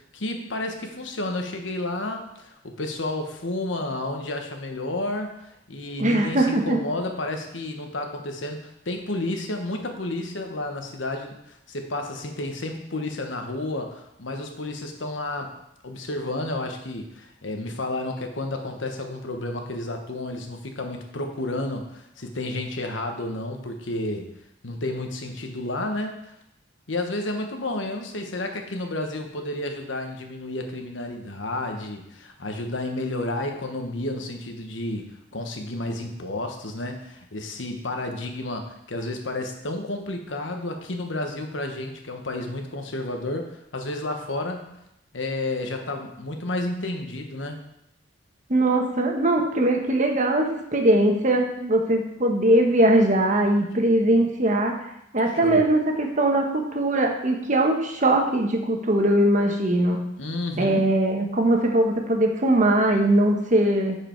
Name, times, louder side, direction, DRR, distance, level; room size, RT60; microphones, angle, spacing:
voice 1, 0.0-24.3 24.6-26.3 26.9-44.8 45.1-47.6 55.4-55.7 60.2-60.9, left 2 dB, 85° left, 4 dB, 1.2 m, -31 dB
voice 2, 6.0-6.8 48.5-54.9 55.1-60.0 60.6-64.0, right 1 dB, 40° right, 2 dB, 1.2 m, -21 dB
10.5 x 4.9 x 4.5 m, 0.80 s
head